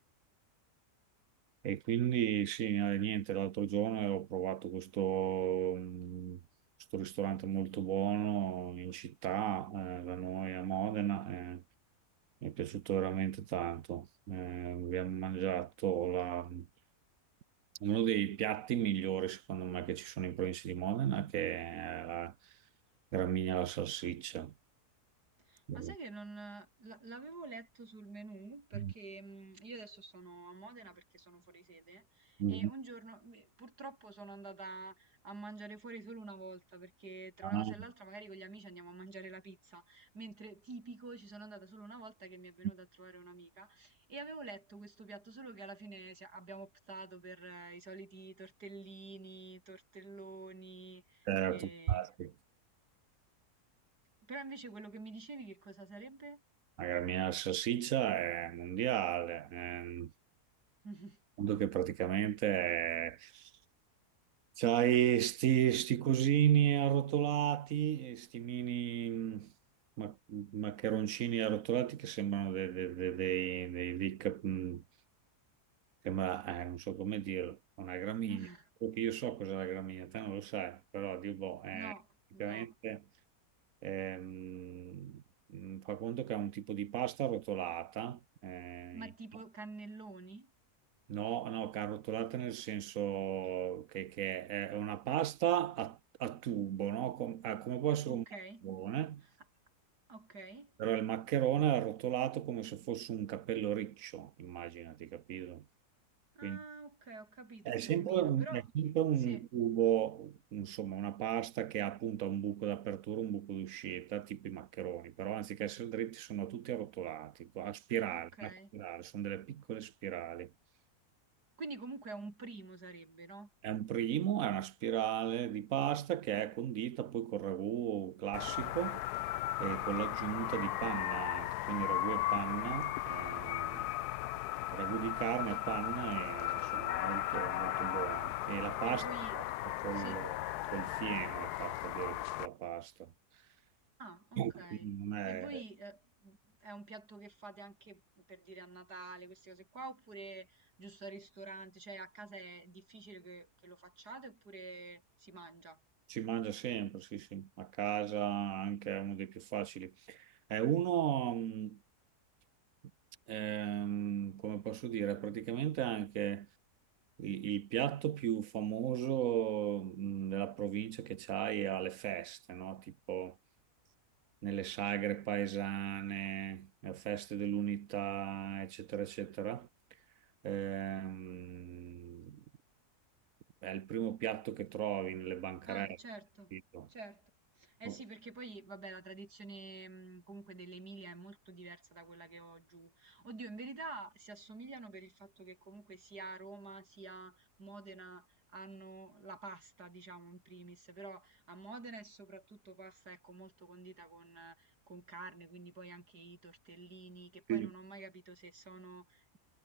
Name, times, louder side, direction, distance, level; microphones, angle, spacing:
voice 1, 1.6-6.4 6.9-11.6 12.4-16.7 17.8-22.3 23.1-24.5 25.7-25.9 28.7-28.9 32.4-32.7 37.4-37.7 51.3-52.3 56.8-60.1 61.4-63.5 64.6-69.5 70.0-74.8 76.0-78.5 78.8-81.9 82.4-83.0 83.8-85.2 85.5-89.1 91.1-98.2 98.6-99.2 100.8-105.6 106.4-106.6 107.6-120.5 123.6-129.0 129.6-133.8 134.7-139.1 139.3-139.4 139.8-140.3 140.7-143.1 144.4-145.6 156.1-161.8 163.3-166.5 167.2-173.3 174.4-179.7 180.4-182.4 183.6-186.0 186.5-186.9 187.8-188.0 207.5-207.7, right 11 dB, 65° right, 1.2 m, -35 dB
voice 2, 25.4-52.1 54.3-56.4 60.8-61.2 78.3-78.6 81.7-82.7 88.9-90.5 98.1-98.6 100.1-100.7 106.3-108.6 109.3-109.4 118.1-118.7 121.6-123.5 138.8-139.4 139.9-140.2 144.0-144.9 145.2-148.0 148.3-155.8 185.6-186.5 186.9-187.2 187.5-198.3 198.5-209.4, right 3 dB, 90° right, 4.8 m, -49 dB
sound 1, 128.3-142.5, left 15 dB, 80° left, 1.1 m, -36 dB
omnidirectional pair, 1.7 m